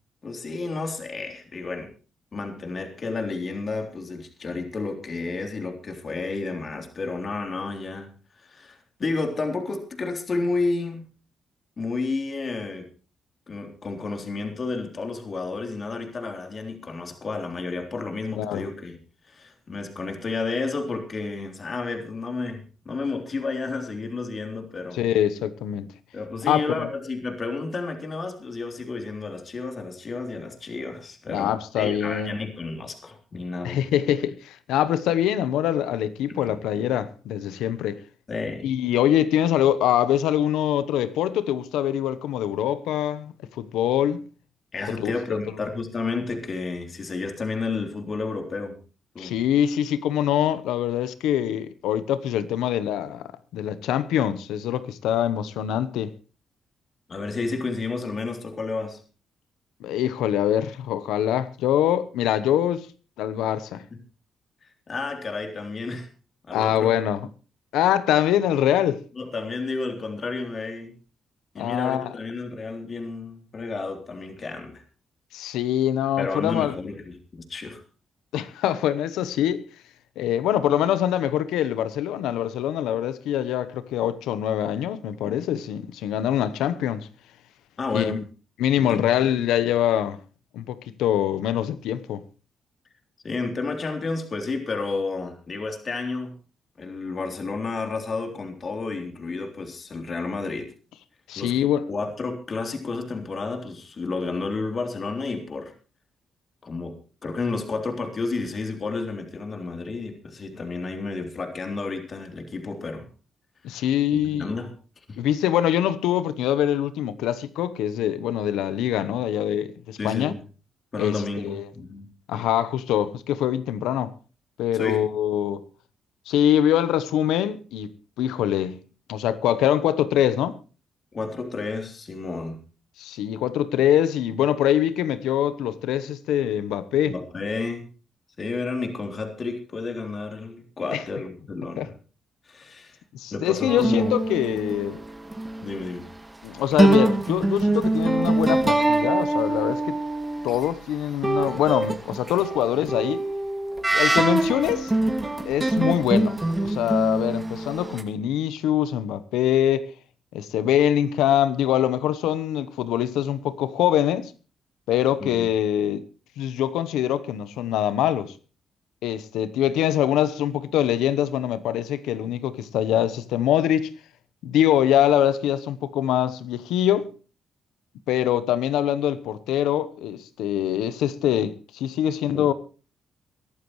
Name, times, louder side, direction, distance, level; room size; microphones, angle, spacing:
voice 1, 0.2-1.9 2.3-8.1 8.4-11.0 11.8-12.9 13.5-19.0 19.3-25.0 26.1-33.8 36.3-36.6 38.3-38.7 44.7-48.7 49.1-49.3 57.1-59.0 63.9-64.0 64.9-66.1 66.5-66.9 69.1-70.9 71.5-74.8 76.2-77.8 85.2-85.3 87.8-88.2 88.8-89.1 93.2-96.3 96.8-100.7 101.3-101.5 101.9-105.7 106.6-113.1 114.2-114.7 115.1-115.2 120.0-120.4 120.9-122.1 124.7-125.0 131.1-132.6 137.0-137.9 138.4-141.9 142.4-143.0 143.3-144.1 145.6-146.1 165.2-165.5 182.3-182.5, left 3 dB, 45° left, 3.5 m, -31 dB
voice 2, 24.9-25.9 26.5-26.9 31.3-32.3 33.6-38.0 38.6-44.2 45.0-45.1 49.2-56.1 59.8-62.9 63.2-63.8 66.5-67.3 67.7-69.0 71.6-72.1 75.3-76.8 78.3-79.7 80.2-87.1 87.9-88.2 88.6-90.2 90.5-92.2 101.3-101.8 113.6-114.5 115.2-120.3 121.0-121.7 122.3-124.1 124.6-125.6 126.3-127.9 128.2-128.8 129.1-130.6 133.0-137.1 140.9-141.0 141.8-141.9 143.1-145.0 146.4-150.0 150.4-153.3 153.9-154.9 155.4-156.4 156.6-159.9 160.3-164.3 164.9-166.0 166.4-168.3 169.0-173.9 174.4-177.1 178.1-182.5, left 11 dB, 90° left, 1.0 m, -24 dB
sound 1, 143.7-146.0 146.7-150.6 151.2-158.0, right 2 dB, 20° right, 2.4 m, -24 dB
23.0 x 12.0 x 3.2 m
cardioid pair, 70°, 0 cm